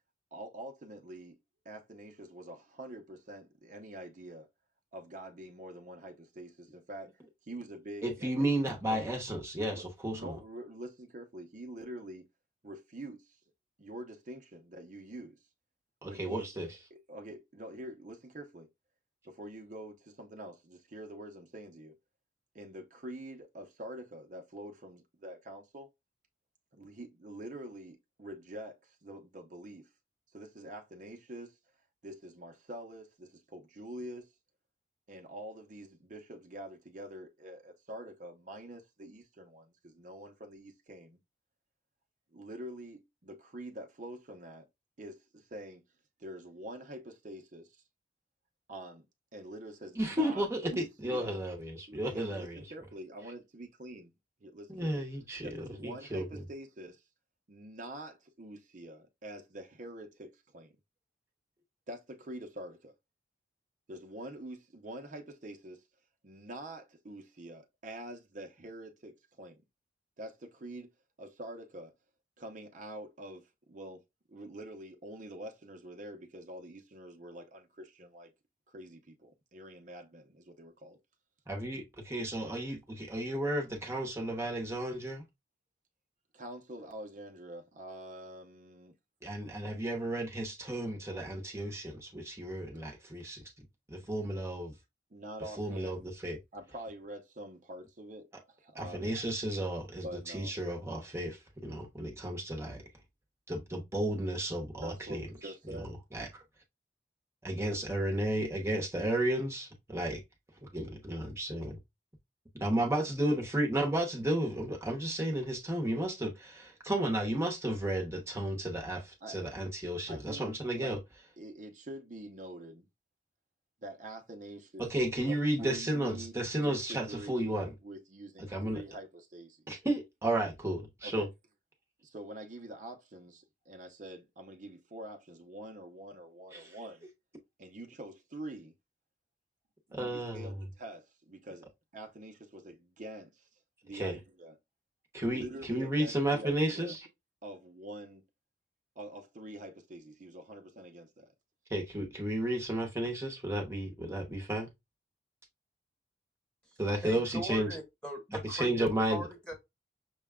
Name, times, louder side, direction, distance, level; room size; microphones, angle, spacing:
voice 1, 0.3-1.3 1.6-4.5 4.9-7.1 7.4-8.5 8.9-9.1 9.7-9.9 10.1-12.3 12.6-13.4 13.8-15.4 16.0-16.5 16.9-18.7 19.2-21.9 22.5-25.9 26.8-29.9 30.3-31.6 32.0-34.3 35.1-41.2 42.3-44.7 45.0-45.8 46.2-47.8 48.7-49.0 49.3-51.4 51.9-54.1 54.4-55.0 55.4-57.0 57.5-60.8 61.9-62.9 63.9-65.8 66.2-69.6 70.2-70.9 71.2-71.9 72.4-74.0 74.3-78.3 78.7-81.0 86.3-88.9 92.9-93.0 94.0-94.1 95.1-96.0 96.5-99.1 100.0-100.5 104.8-105.9 119.2-119.7 120.1-120.5 120.7-121.0 121.4-122.9 123.8-126.4 126.6-129.8 131.0-131.3 132.0-137.1 137.6-138.7 139.9-143.5 143.8-144.6 145.3-147.0 147.4-148.2 149.0-151.3, right 1 dB, 45° right, 0.6 m, -46 dB
voice 2, 8.0-10.4 16.0-16.8 50.0-52.6 54.7-56.3 81.5-85.2 89.2-93.4 93.9-94.7 95.6-96.4 98.8-102.8 103.5-105.3 106.1-106.4 107.4-110.2 110.6-111.8 112.6-121.0 124.8-127.7 128.4-128.8 129.7-131.3 136.5-136.7 139.9-140.5 143.9-144.1 145.1-147.0 151.7-154.7 156.8-157.7 158.5-159.2, right 1 dB, 15° right, 0.9 m, -33 dB
voice 3, 156.6-159.5, equal, 5° left, 1.3 m, -41 dB
6.2 x 2.2 x 3.5 m
head